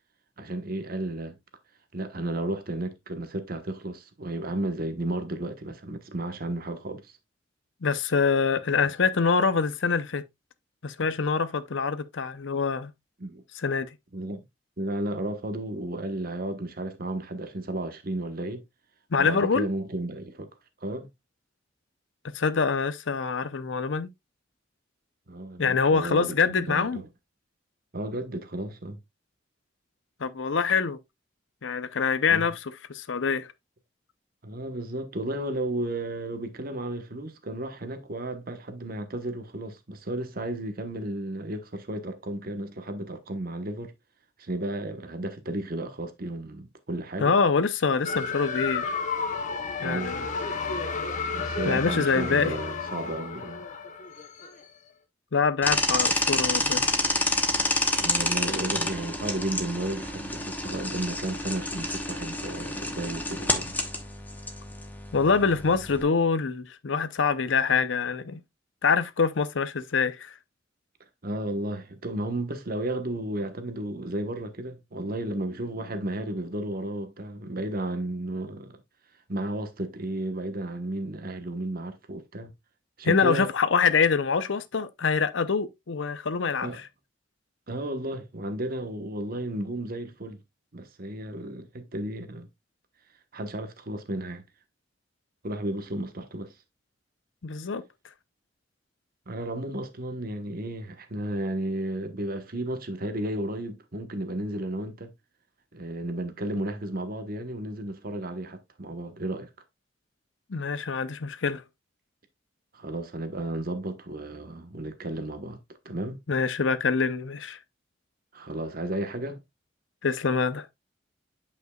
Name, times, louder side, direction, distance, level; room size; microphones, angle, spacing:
voice 1, 0.4-1.4 1.9-7.1 13.2-13.4 14.1-14.4 14.8-18.6 19.2-20.5 20.8-21.1 25.3-27.1 27.9-29.0 32.3-32.5 34.4-43.9 44.4-47.3 49.8-50.2 51.3-53.6 58.0-63.7 71.2-78.8 79.3-82.5 83.0-83.5 86.6-86.8 87.7-90.4 90.7-92.5 93.3-94.4 95.4-96.5 99.3-105.1 105.7-109.5 112.7-115.6 115.8-116.2 118.3-119.4, right 1 dB, 50° right, 1.2 m, -33 dB
voice 2, 7.8-10.2 10.8-12.9 13.5-13.9 19.1-19.7 22.3-24.1 25.6-27.0 30.2-31.0 31.6-33.5 47.2-48.9 49.8-50.3 51.6-52.5 55.3-56.9 65.1-68.4 68.8-70.3 83.0-86.7 97.4-97.8 110.5-111.6 116.3-117.6 120.0-120.7, left 5 dB, 85° left, 0.7 m, -25 dB
sound 1, 48.0-54.6, left 4 dB, 45° left, 1.0 m, -32 dB
sound 2, 55.6-66.0, left 2 dB, 10° left, 1.0 m, -29 dB
9.2 x 5.4 x 2.3 m
head